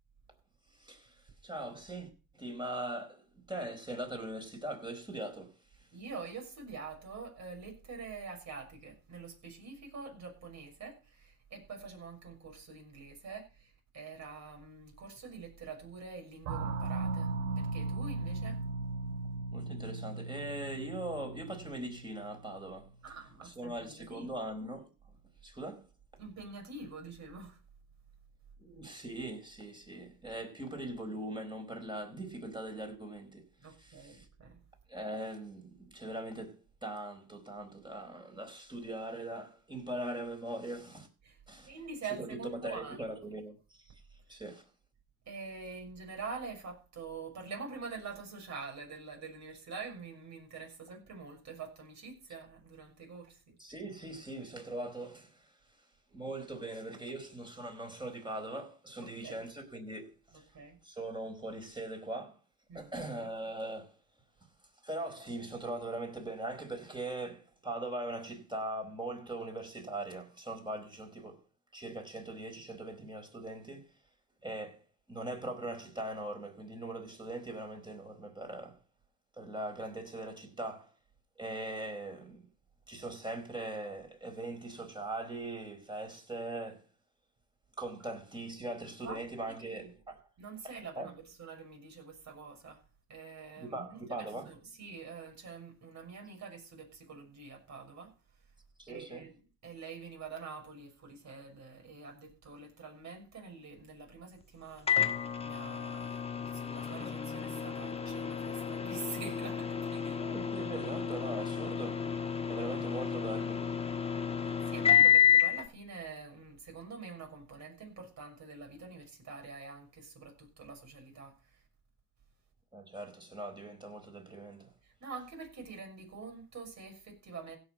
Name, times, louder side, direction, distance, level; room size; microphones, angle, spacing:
voice 1, 0.7-5.5 5.8-5.9 19.5-22.9 23.4-24.9 25.4-25.9 28.6-33.4 33.8-34.3 34.9-41.1 41.5-41.7 42.2-43.9 44.3-44.7 53.6-55.4 56.1-60.4 60.8-62.4 62.7-64.0 64.8-71.4 71.7-73.9 74.4-74.8 75.1-78.8 79.4-80.9 81.4-82.5 82.9-86.8 87.8-90.2 91.0-91.1 93.6-94.5 98.8-99.2 110.2-112.0 112.5-113.7 122.7-124.7, right 1 dB, 10° right, 4.6 m, -41 dB
voice 2, 5.9-17.3 17.6-18.6 23.0-24.4 26.2-27.6 33.6-34.6 41.2-41.4 41.6-43.4 44.3-44.4 45.2-53.6 59.0-59.4 60.3-60.8 62.7-62.9 89.0-89.9 90.4-92.8 93.1-98.1 98.9-105.1 105.4-110.4 114.7-121.6 124.8-127.6, right 5 dB, 40° right, 6.3 m, -46 dB
sound 1, 16.5-22.8, right 3 dB, 85° right, 1.4 m, -37 dB
Microwave oven, 104.9-115.6, left 9 dB, 15° left, 1.3 m, -30 dB
16.5 x 6.5 x 6.2 m
supercardioid pair, 90°, 40 cm